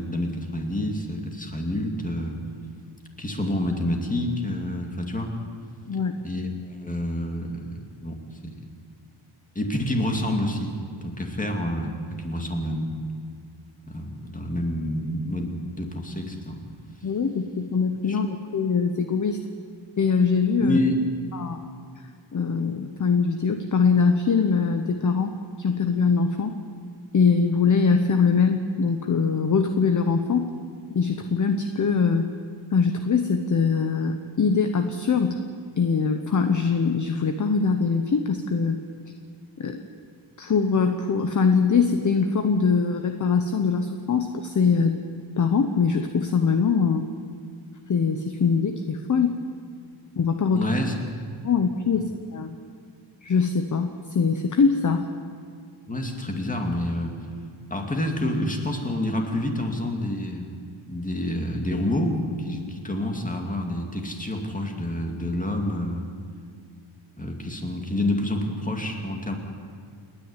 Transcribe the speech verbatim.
d'un mètre quatre-vingt-dix, quand il sera adulte, euh, qu'il soit bon en mathématiques, enfin euh, tu vois. Ouais. Et, euh, bon, et puis qu'il me ressemble aussi, tant qu'à faire, euh, qu'il me ressemble à, à, dans le même mode de pensée, et cetera. Oui, parce que ton être humain est très égoïste. Et euh, j'ai vu euh, un, euh, une vidéo qui parlait d'un film euh, des parents qui ont perdu un enfant et ils voulaient faire le même, donc euh, retrouver leur enfant. Et j'ai trouvé un petit peu, euh, enfin, j'ai trouvé cette euh, idée absurde. Et enfin, euh, je ne voulais pas regarder le film parce que euh, pour, pour, enfin, l'idée c'était une forme de réparation de la souffrance pour ses euh, parents, mais je trouve ça vraiment, euh, c'est une idée qui est folle. On ne va pas retrouver. Ouais, et puis, je sais pas, c'est très bizarre. Ouais, c'est très bizarre. Mais, euh, alors peut-être que je pense qu'on ira plus vite en faisant des, des, euh, des robots qui, qui commencent à avoir des textures proches de, de l'homme, euh, qui, sont, qui viennent de plus en plus proches en termes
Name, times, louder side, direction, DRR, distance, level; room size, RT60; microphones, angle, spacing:
voice 1, 0.0-2.4 3.2-5.3 6.2-8.6 9.5-10.8 11.1-13.0 13.9-16.6 18.1-18.2 20.6-21.1 50.5-51.0 55.9-57.2 57.7-60.5 60.9-66.1 67.2-69.3, left 1 dB, 15° left, 3 dB, 2.3 m, -28 dB
voice 2, 17.0-19.4 20.0-20.8 21.3-21.6 22.3-26.5 27.1-30.5 30.9-32.3 32.7-35.4 35.8-38.8 39.6-39.8 40.4-44.9 45.4-47.1 47.9-49.4 50.2-50.7 51.4-52.6 53.2-55.1, left 5 dB, 40° left, 7 dB, 0.9 m, -22 dB
29.0 x 10.0 x 9.8 m, 2.2 s
wide cardioid pair, 175°, 48 cm